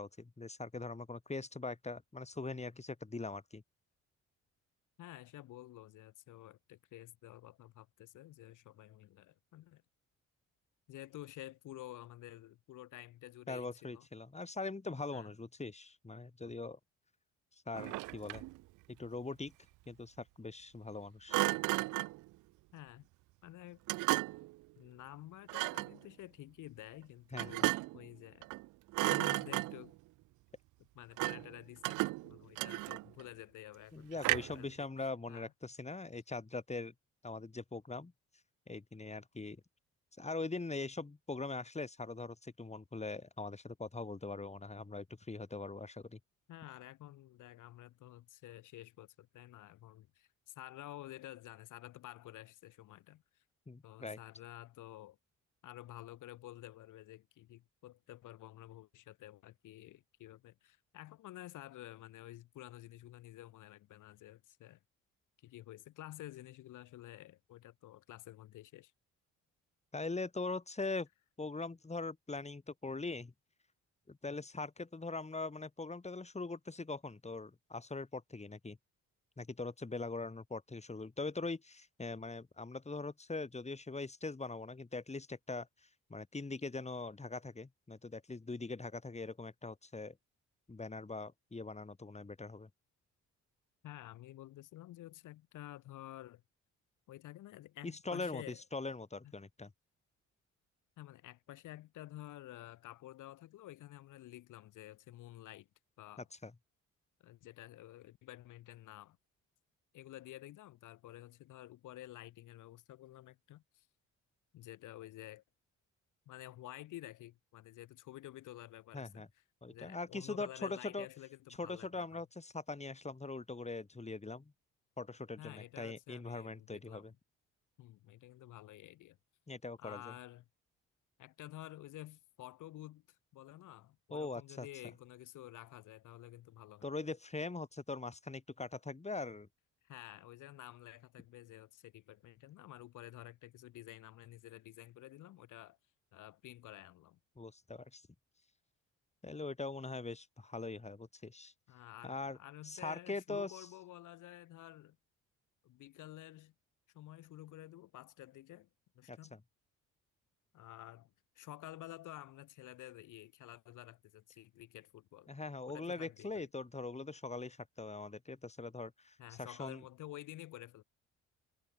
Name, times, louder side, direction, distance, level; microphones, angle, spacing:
voice 1, 0.0-3.6 13.5-16.8 17.7-18.4 18.9-19.5 19.9-21.4 27.3-27.5 33.9-36.9 37.2-38.1 38.7-39.6 40.2-46.2 53.7-54.2 69.9-71.1 71.4-73.3 74.1-78.8 79.4-85.7 86.1-90.2 90.7-92.7 97.8-99.7 106.4-106.5 118.9-119.3 119.6-121.1 121.6-124.5 125.0-127.1 129.5-130.1 134.1-134.7 136.8-139.5 147.4-148.0 149.2-151.5 152.0-152.4 152.6-153.7 159.1-159.4 165.3-169.8, left 3 dB, 20° left, 8.0 m, -42 dB
voice 2, 5.0-9.8 10.9-14.1 15.1-15.3 22.7-23.1 23.4-23.8 24.8-28.5 29.0-30.0 30.9-35.5 46.5-53.4 53.8-55.2 55.6-64.8 65.4-68.9 93.8-96.4 97.1-98.6 99.2-99.3 101.0-105.7 106.0-106.3 107.2-109.2 109.9-113.9 114.5-115.4 116.3-119.2 119.7-122.2 125.4-127.1 127.8-129.2 129.8-130.4 131.2-136.9 139.8-145.8 146.1-147.2 151.7-155.0 155.6-156.5 156.9-158.7 158.9-159.4 160.5-161.1 161.3-165.3 165.7-166.5 169.2-170.8, left 15 dB, 85° left, 5.2 m, -51 dB
Thump thud, 17.7-18.6 21.3-22.2 23.9-24.5 25.5-26.0 27.4-28.0 28.4-28.7 28.9-29.9 31.2-31.5 31.8-33.2 34.2-34.7, right 19 dB, 85° right, 0.5 m, -34 dB
cardioid pair, 90°, 30 cm